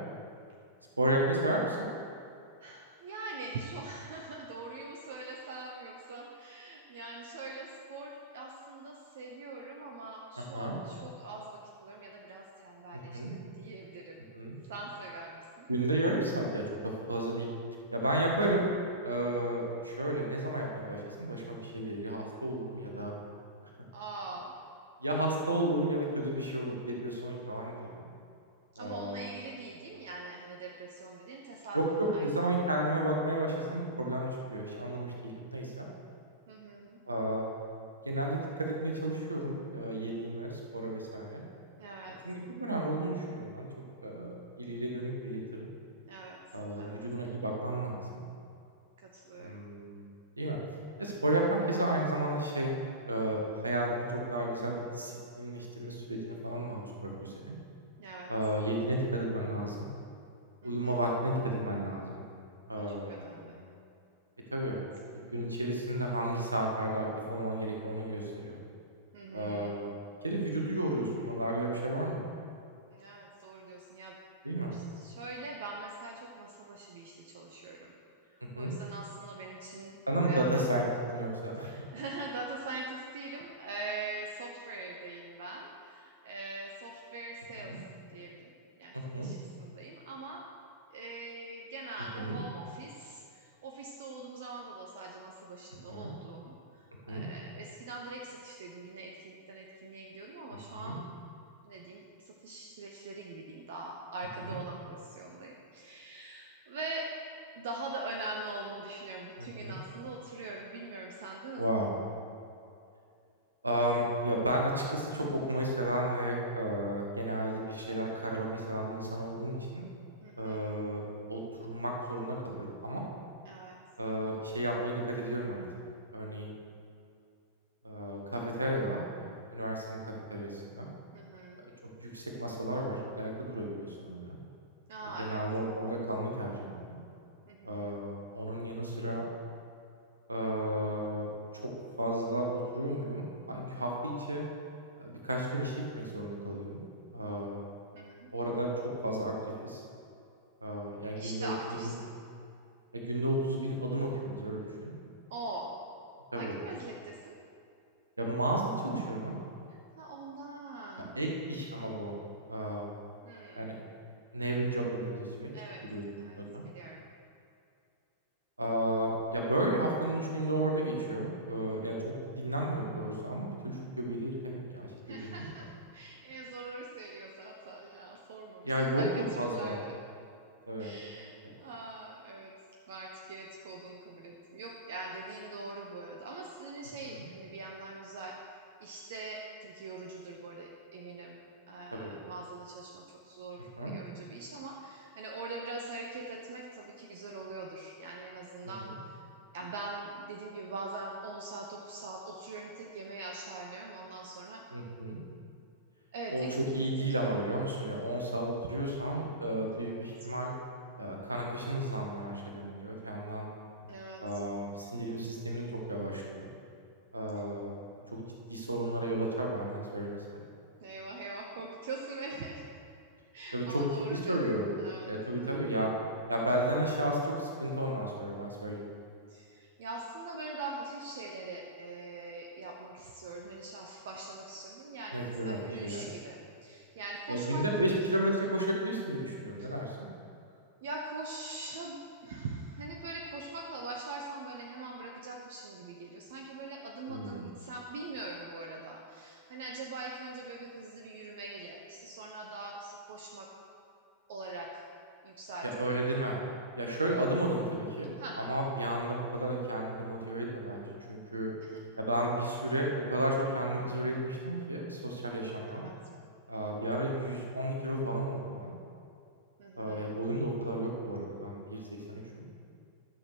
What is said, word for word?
Spor yapmayı sever misin? Yani, şu doğruyu mu söylesem yoksa yani, şöyle, spor aslında seviyorum ama Hı şu an hı. çok az vakit buluyorum ya da biraz Hı hı. tembelleştim diyebilirim. Hı hı. Sen sever misin? Günde yarım saat ya çok da fazla değil. Ya, ben yaparım. Eee, şöyle, ne zaman yapmaya başlasam başıma bir şey gelir. Ya hasta olurum ya da A! ya hasta olurum ya da kötü bir şey olur. Depresyona falan girerim. Ama onunla Eee ilgili değil, değil mi? Yani, hani, depresyon dediğin Yok, tesadüfen yok. Ne zaman ayrıldın. kendime bakmaya başlasam bu problem çıkıyor. Bir şey anlamış değilim. Neyse. Hı hı. Aaa, genelde dikkat etmeye çalışıyorum, eee, yediğime, spora vesaire. Evet, Aslında çok önemli olduğunu düşünüyorum ben. Çok, eee, ileriye dönük bir yatırım. evet, Aaa, evet, vücuduna iyi bakman lazım. katılıyorum. Imm, değil mi? Ve spor yapmak bize aynı zamanda şey, eee, hayatını çok daha güzel bir disiplinleştirme sürecine falan maruz bırakıyor seni. Evet. Aaa, yediğine dikkat etmen lazım. Hı Uyuma hı. vaktine dikkat etmen lazım. O çok Aaa, önemli. e, tabii. Gün içerisinde hangi saatlerde aktif olman gerektiğini onu gösteriyor. Hı hı. Aaa, bir kere vücudu yoruyorsun. Buna daha güzel bir şey var mı? Evet, doğru diyorsun. Ya, Değil mi? ş şöyle, ben mesela çok masa başı bir işte çalışıyorum. Hı O hı. yüzden aslında benim için Sen de mi data hayatta scientist mi yoksa? data scientist değilim, eee, software'deyim ben. Eee, software Hı hı. sales diyebilirim. Yani Hı hı. satış kısmındayım ama, eee, Hı genelde hı. home office, ofiste olduğum zamanda da sadece masa Hı başında hı. olduğum, Hı hı. eee, eskiden direkt satıştaydım. Yine etkinlikten etkinliğe gidiyordum ama Hı şu hı. an ne diyeyim, satış süreçleri gibi diyeyim, daha Hı arkada hı. olan pozisyondayım ve daha da önemli olduğunu düşünüyorum. Hı Bütün gün hı. aslında oturuyorum. Bilmiyorum sende nasıl? Wow! Amm, ya, ben açıkçası çok okumayı seven ve, eee, genelde de bir şeyler kavramayı seven bir insan olduğum için, Hı hı. eee, oturmak zorunda kalıyorum ama, Evet. eee, şey yapmaya dikkat ediyorum artık. Örneğin, eee, kafeteryada, yani, üniversitenin kafeteryasında, Hı hı. eee, çok yüksek masalar var. Ayakta durabiliyorsun orada. Eee, A! genelde Evet. orada kalmayı tercih ediyorum. Hı hı. Eee, onun yanı sıra, eee, çok fazla oturuyor muyum? Halbuki hafta içi, eee, birkaç gün işe gitmek zorunda kalıyorum. Eee, Hı hı. orada çok fazla aktifiz. Eee, yani günde İşte otuz bin, aktifsin. ya, günde otuz bin adım atıyoruz, öyle düşün. O! Hangi Tabii. meslektesin? Ya, mağazada çalışıyorum ben. Ha, Ya, ondan. ek iş ama bu. Eee, Hımm. yani Nevrim Job İngilizce Evet, biliyorsundur evet, da. biliyorum. Aaa, ya, böyle haftanın üç günü de orada geçiyor. Eee, ya, çok da dinlenmiyorum doğrusu ama bir türlü şu göbeği de eritemiyorum ya. Ciddi bir sorun şu an. En zorları seviyor zaten ya, sorma. Ya, Bizi de yoğun çok fazla. götürürlerdi. Evet. Çok. A! Evet, ben artık genetik olduğunu kabul ettim. Yok, yani, dediğin doğru bu arada ama senin Hı şey, hı. hani, bir yandan güzel. İşte, tabii ki yorucudur bu arada eminim. Eee, Tabii. mağazada çalışmak çok zor Hı ve hı. yorucu bir iş ama, hani, orada biraz hareket etmek tabii ki güzel oluyordur. Yani, en Hı azından, hı. ya, ben dediğim gibi bazen on saat, dokuz saat oturuyorum, bir tek yemeği aşağı iniyorum. Ondan sonra Hı hı. evet, O çok iyi etkinlik. değil ama biliyor musun? Ya, on saat oturuyorsan, eee, büyük bir ihtimal, eee, kan akışın hızlanmıyor her şeyden önce. Öte yandan, Evet. aaa, sindirim sistemin çok yavaşlıyor. Aaa, çok ciddi sorunlara yol açar, benden söylemesi. Eyvah, eyvah korkutuyorsun beni Tabii, çok ama ciddi doğru diyorsun. söylüyorum. Evet, Ya, tabii, tabii ya. Ya, belden aşağısı çok sıkıntı ondan sonra, ben söyleyeyim. ya, aslında böyle daha hafif şeyleri, eee, yapmak istiyorum. Hani, işte, hafif başlamak istiyorum. Yani, Ne mesela tür ne yürüyüş gibi? gibi. Yani, Ya, koşmak günde beş kilometre koşabilirsin diye düşünüyorum. Ne dersin? ya, koşa hani, böyle koşmakla başlarsam, böyle, hemen bırakacakmışım gibi geliyor. Sanki, böyle, adım adım Hımm. gitsem bilmiyorum bu arada. Hani, acaba ilk önce, böyle, bir hızlı bir yürümeyle, işte, sonra daha, işte, koşmak olarak Ya, öyle yükseltsem. deme. Ya, şöyle, adım adım tabii ki Hah. ama bir anda bu kadar da kendini demotive etme bence. Çünkü ya, ben bir süre o kadar çok kendimi izole etmiştim ki sosyal yaşamdan. Evet. Aaa, bir ara yüz on kilo falan oldum ben. Hı Aaa, hı. ya, boyum da o kadar yok bu arada. Ben bir seksen üçüm.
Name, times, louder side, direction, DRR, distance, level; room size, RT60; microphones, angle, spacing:
voice 1, 1.0-1.9 10.4-10.7 12.9-13.3 14.3-14.6 15.7-17.5 17.9-18.6 19.0-23.1 23.6-23.7 25.0-28.0 28.8-29.3 31.7-35.8 37.1-37.4 38.0-41.4 42.2-43.7 44.0-45.7 46.5-48.2 49.4-50.1 50.4-50.6 51.0-52.7 53.0-57.5 58.3-59.9 60.6-62.2 62.7-63.4 64.5-64.8 65.1-68.6 69.3-69.9 70.2-72.2 74.4-74.7 78.6-78.7 80.1-80.8 81.1-81.7 87.6-87.8 88.9-89.3 92.2-92.4 95.9-96.1 97.1-97.2 100.7-100.9 104.4-104.5 109.4-109.8 111.6-111.9 113.6-119.8 120.4-123.0 124.0-125.6 126.1-126.5 127.8-130.0 130.3-130.9 132.0-134.4 135.2-137.0 137.6-139.2 140.3-141.3 142.0-144.4 145.0-146.8 147.1-147.7 148.3-149.3 149.6-149.8 150.6-151.5 151.8-151.9 152.9-154.9 156.3-156.6 158.2-159.3 161.1-162.1 162.5-162.9 163.6-163.7 164.3-165.5 165.9-166.6 168.6-174.9 175.2-175.5 178.6-179.1 179.4-179.8 180.7-180.9 181.4-181.5 187.0-187.2 191.9-192.1 193.8-193.9 198.8-198.9 204.7-205.2 206.3-210.5 211.0-213.5 214.2-216.5 217.1-217.7 218.1-220.2 223.5-224.7 225.0-225.9 226.3-228.9 235.1-236.0 237.3-240.0 247.1-247.5 255.6-256.4 256.7-258.1 258.4-261.5 262.0-265.8 266.5-268.7 269.8-271.8 272.1-272.4, right 1 dB, 80° right, 0 dB, 1.6 m, -33 dB
voice 2, 2.6-14.2 14.6-15.7 19.1-19.3 23.9-24.5 28.7-32.3 36.5-37.0 41.8-42.2 46.0-46.4 46.8-47.0 49.0-49.6 58.0-58.3 60.6-60.9 62.7-63.6 64.5-64.6 69.1-69.7 72.9-74.2 74.7-77.9 78.3-80.0 80.2-80.6 81.6-87.8 88.1-88.5 88.8-90.5 90.9-101.0 101.6-107.1 107.6-111.6 120.2-120.7 123.4-123.8 131.1-131.7 134.9-135.4 137.5-137.9 147.9-148.3 151.2-152.1 155.3-155.7 156.3-157.4 159.7-161.2 163.2-163.8 165.5-165.9 166.2-166.4 166.6-167.1 175.0-179.9 180.8-182.5 182.9-191.4 191.7-199.2 199.5-204.6 206.1-207.4 209.8-210.1 213.9-214.2 220.8-222.8 223.3-224.4 224.8-225.1 225.4-225.5 229.3-237.9 239.6-240.1 240.8-242.0 242.2-253.5 254.3-254.8 255.2-255.7 258.2-258.4 261.6-261.8 265.7-266.0 269.6-270.2, right 2 dB, 60° right, 0 dB, 1.0 m, -43 dB
12.0 x 6.7 x 6.3 m, 2.5 s
figure-of-eight pair, 90°, 0 cm